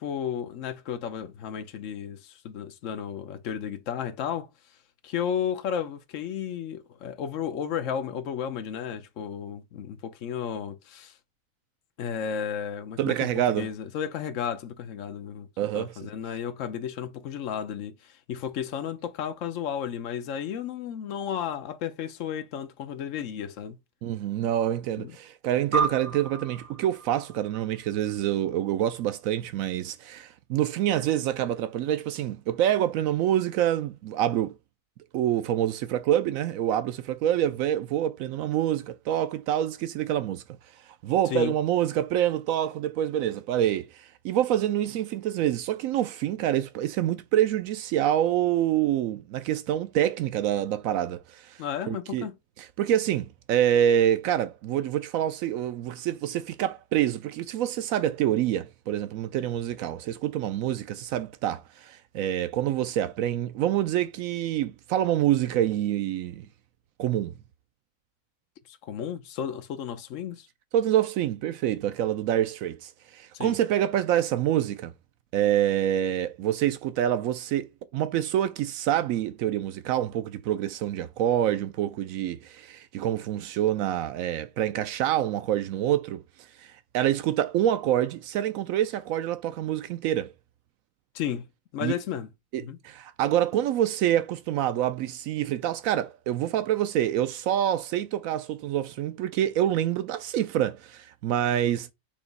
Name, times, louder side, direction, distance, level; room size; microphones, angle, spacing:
voice 1, 0.0-4.5 5.0-11.1 12.0-15.5 15.7-23.8 25.0-25.2 41.3-41.5 51.6-52.3 68.7-70.5 73.3-73.6 91.1-91.5 91.7-92.3 92.6-92.8, left 8 dB, 70° left, 1.2 m, -33 dB
voice 2, 13.0-13.7 15.6-16.0 24.0-34.5 35.1-40.4 41.0-51.6 51.9-52.3 52.8-66.5 67.0-67.3 70.7-74.9 75.3-77.7 77.9-86.2 86.6-90.3 91.8-91.9 92.5-101.9, right 11 dB, 80° right, 1.0 m, -26 dB
sound 1, 25.7-28.5, right 4 dB, 45° right, 2.1 m, -32 dB
7.1 x 2.9 x 5.2 m
omnidirectional pair, 1.4 m